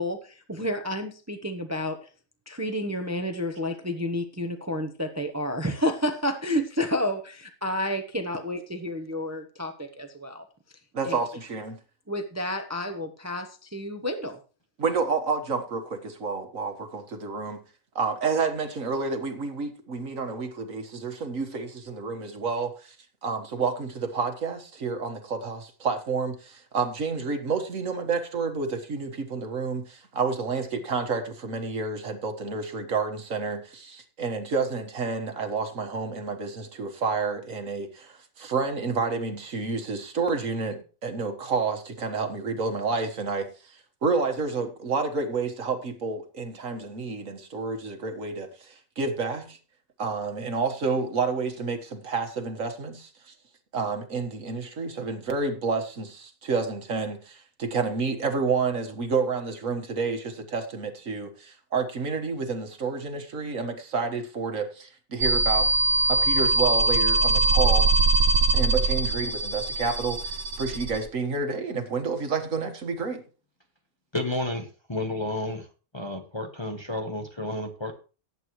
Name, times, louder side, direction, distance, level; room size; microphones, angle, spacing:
voice 1, 0.0-2.0 2.5-10.4 11.0-11.2 12.1-14.4, left 1 dB, 15° right, 0.9 m, -30 dB
voice 2, 10.9-11.8 14.8-17.6 18.0-23.0 23.2-43.5 44.0-49.6 50.0-53.3 53.7-65.7 66.1-67.9 68.5-73.2, right 4 dB, 75° right, 2.0 m, -29 dB
sound 1, 65.2-71.0, right 2 dB, 55° right, 1.2 m, -22 dB
voice 3, 74.1-75.7 75.9-77.9, left 1 dB, 20° left, 1.2 m, -31 dB
18.0 x 8.6 x 3.1 m
omnidirectional pair, 1.4 m